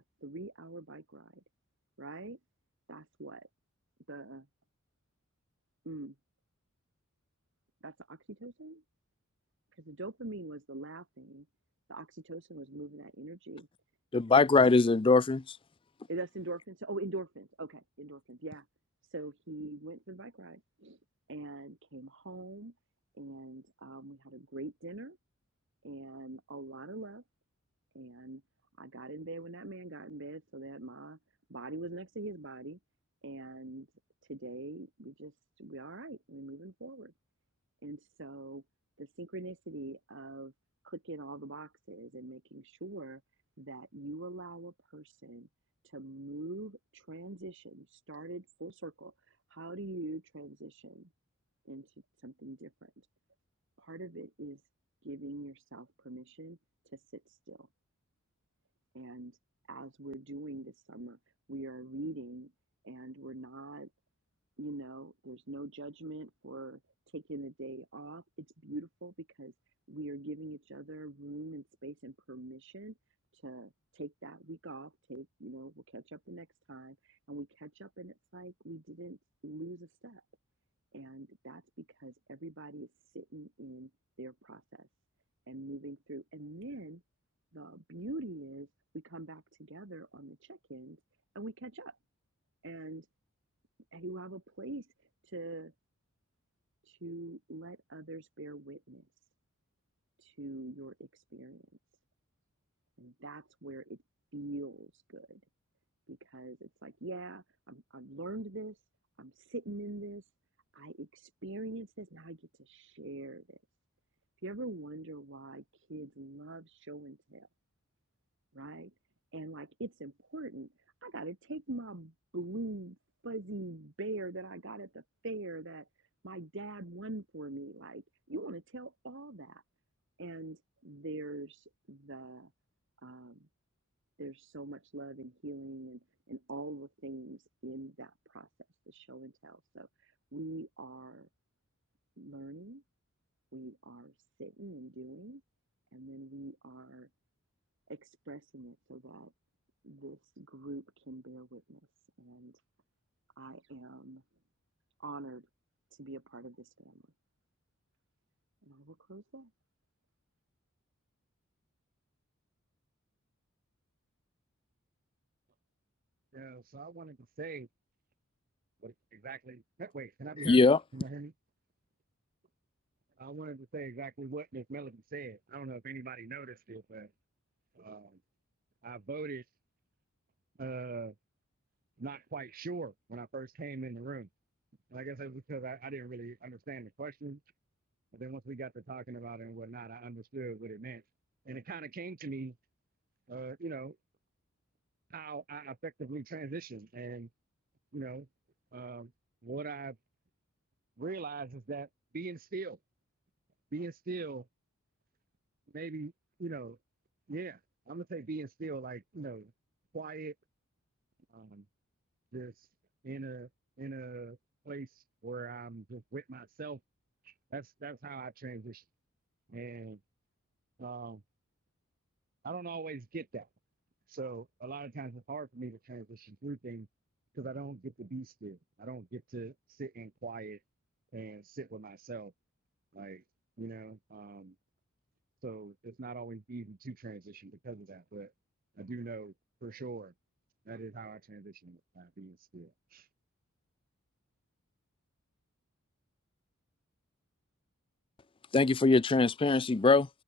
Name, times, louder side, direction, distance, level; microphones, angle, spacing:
voice 1, 0.2-1.4 2.0-2.4 2.9-3.5 4.1-4.5 5.9-6.2 7.8-8.8 9.7-11.5 11.9-13.7 16.1-18.7 19.1-21.0 21.3-22.7 23.2-25.2 25.8-27.2 27.9-28.4 28.8-31.2 31.5-32.8 33.2-33.9 34.3-37.1 37.8-38.6 39.0-40.5 40.8-43.2 43.6-45.5 45.8-51.1 51.7-51.9 52.2-52.9 53.8-54.6 55.0-56.6 56.9-57.7 58.9-59.4 59.7-61.2 61.5-62.5 62.8-63.9 64.6-66.8 67.1-69.5 69.9-72.9 73.3-79.2 79.4-80.2 80.9-82.9 83.1-83.9 84.2-84.9 85.5-87.0 87.5-88.7 88.9-91.0 91.4-92.0 92.6-93.1 93.9-94.9 95.2-95.7 96.8-99.1 100.2-101.6 103.0-104.0 104.3-105.4 106.1-108.8 109.2-110.3 110.7-113.6 114.4-117.5 118.5-118.9 119.3-120.7 121.0-123.0 123.2-125.9 126.2-129.6 130.2-132.5 133.0-133.5 134.2-138.5 138.9-141.3 142.2-142.8 143.5-144.1 144.4-145.4 145.9-147.1 147.9-149.3 149.8-151.8 152.2-152.6 153.4-154.2 155.0-155.5 155.9-157.0 158.6-159.5, right 2 dB, 60° right, 1.8 m, -44 dB
voice 2, 14.1-15.6 170.4-170.8 248.5-250.1, left 3 dB, 25° left, 0.4 m, -23 dB
voice 3, 166.3-167.7 168.8-170.7 170.9-171.3 173.2-177.1 177.7-178.2 178.8-179.5 180.6-181.1 182.0-184.3 184.9-187.4 188.1-191.0 191.5-192.6 193.3-194.0 195.1-197.3 197.9-198.3 198.7-199.1 199.4-200.0 201.0-202.8 203.7-204.5 205.7-206.1 206.4-206.8 207.3-207.6 207.9-209.5 209.9-210.3 211.3-211.6 212.3-212.7 213.0-213.5 213.8-214.4 214.6-216.8 217.2-218.8 219.5-220.0 220.8-221.2 222.4-223.5 224.1-226.9 227.3-230.6 231.1-232.3 232.9-233.2 233.6-234.5 235.4-238.3 238.8-239.3 239.6-240.1 240.7-243.1, right 3 dB, 40° right, 0.6 m, -42 dB
head